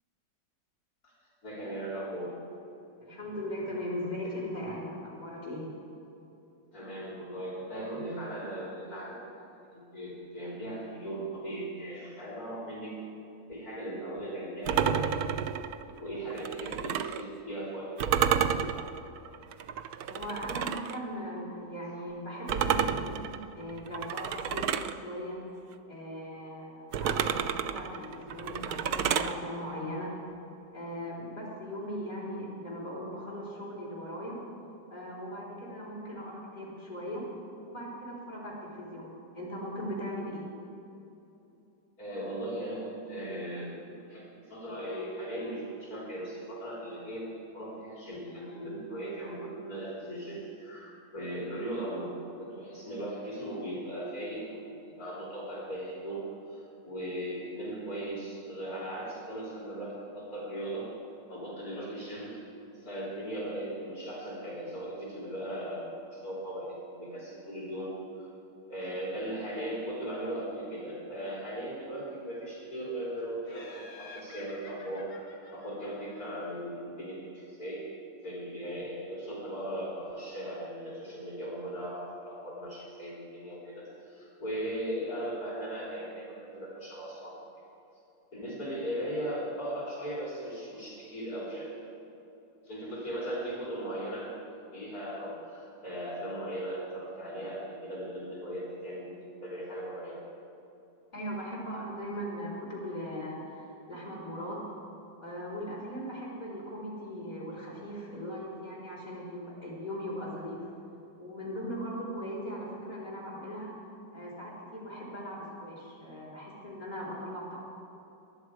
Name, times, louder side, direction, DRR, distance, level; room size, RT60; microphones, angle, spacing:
voice 1, 1.4-2.4 6.7-9.4 9.7-12.9 13.5-15.2 16.0-18.7 42.0-47.3 47.5-56.2 56.5-60.9 61.3-62.4 62.8-67.9 68.2-68.3 68.7-75.1 75.5-77.8 78.2-87.3 88.3-91.7 92.6-94.3 94.7-100.2, right 1 dB, 55° left, -6 dB, 3.5 m, -38 dB
voice 2, 3.0-5.7 20.1-23.1 23.5-25.4 25.9-30.1 30.7-34.4 34.9-37.3 37.6-40.5 101.1-104.7 105.2-110.6 111.2-113.7 114.1-117.6, equal, 25° left, -6 dB, 4.2 m, -39 dB
sound 1, 14.7-17.2 18.0-21.0 22.5-25.0 26.9-29.3, right 8 dB, 70° right, 1.0 m, -30 dB
Laughter, 73.5-76.8, left 3 dB, 85° left, 2.9 m, -51 dB
23.0 x 11.0 x 4.8 m, 3.0 s
omnidirectional pair, 1.9 m